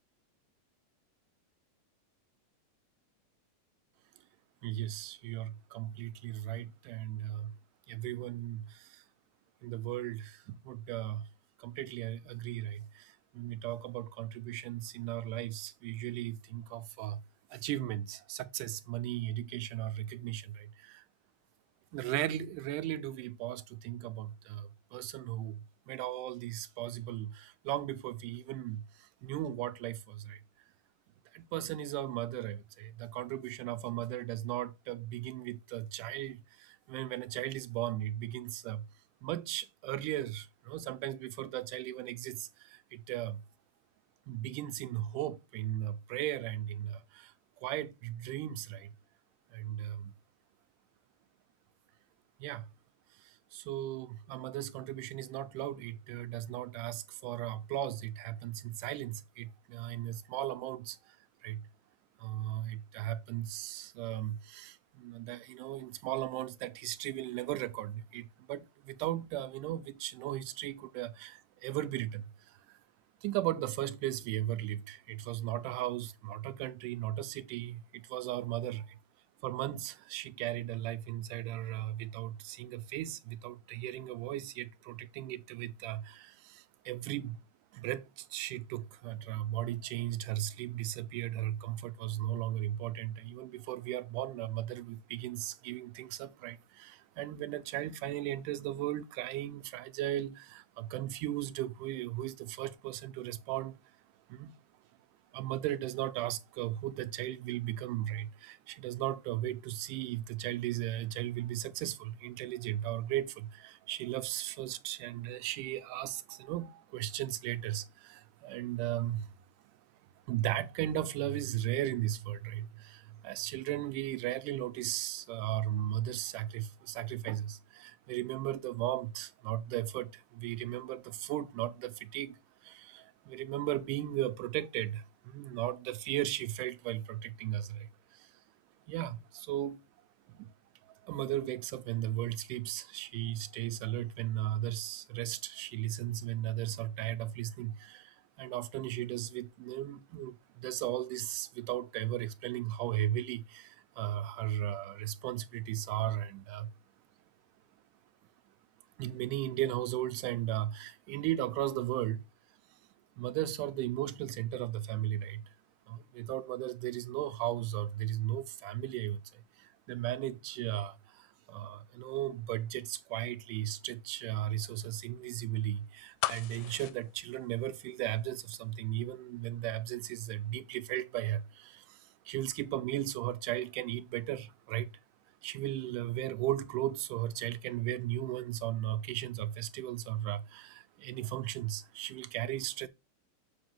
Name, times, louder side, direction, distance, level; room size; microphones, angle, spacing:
voice 1, 4.6-7.6 7.9-9.0 9.6-11.3 11.6-17.2 17.5-21.0 21.9-30.4 31.3-38.9 39.2-43.4 44.3-48.9 49.5-50.1 52.4-52.7 53.2-61.2 61.4-61.7 62.2-72.8 73.2-79.0 79.4-87.4 87.7-103.8 104.3-104.5 105.3-119.3 120.3-138.3 138.9-139.8 140.3-140.5 140.9-156.7 159.0-162.3 163.2-165.5 165.9-184.9 185.4-192.9, right 13 dB, 80° right, 2.1 m, -36 dB
sound 1, 176.2-178.2 178.5-178.6, left 14 dB, 80° left, 1.7 m, -37 dB
7.6 x 3.0 x 5.9 m
omnidirectional pair, 3.8 m